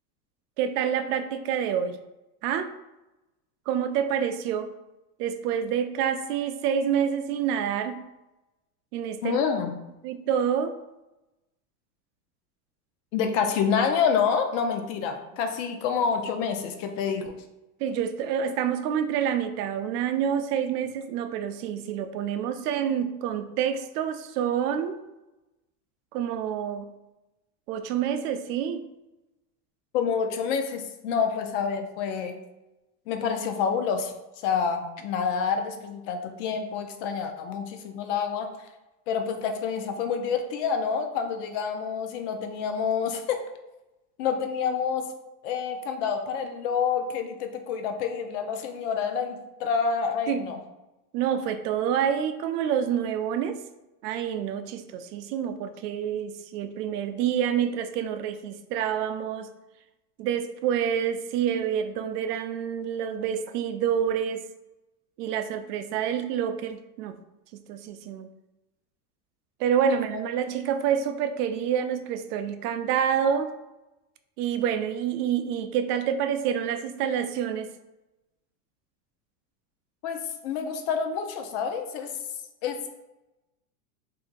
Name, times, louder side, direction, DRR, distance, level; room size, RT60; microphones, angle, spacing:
voice 1, 0.6-2.0 2.4-2.7 3.7-4.7 5.2-8.1 8.9-9.4 10.0-10.8 17.8-25.0 26.1-26.9 27.7-28.8 31.1-31.2 50.3-50.4 51.1-53.6 54.0-59.5 60.2-64.4 65.2-67.1 67.7-68.3 69.6-73.5 74.4-77.7, right 8 dB, 80° right, 9 dB, 0.5 m, -27 dB
voice 2, 9.2-9.7 13.1-17.3 29.9-32.3 33.1-34.1 34.4-38.5 39.1-43.4 44.2-45.1 45.4-50.6 80.0-82.1 82.6-82.8, left 6 dB, 50° left, 5 dB, 0.6 m, -28 dB
2.7 x 2.6 x 3.7 m, 0.98 s
supercardioid pair, 140°, 46 cm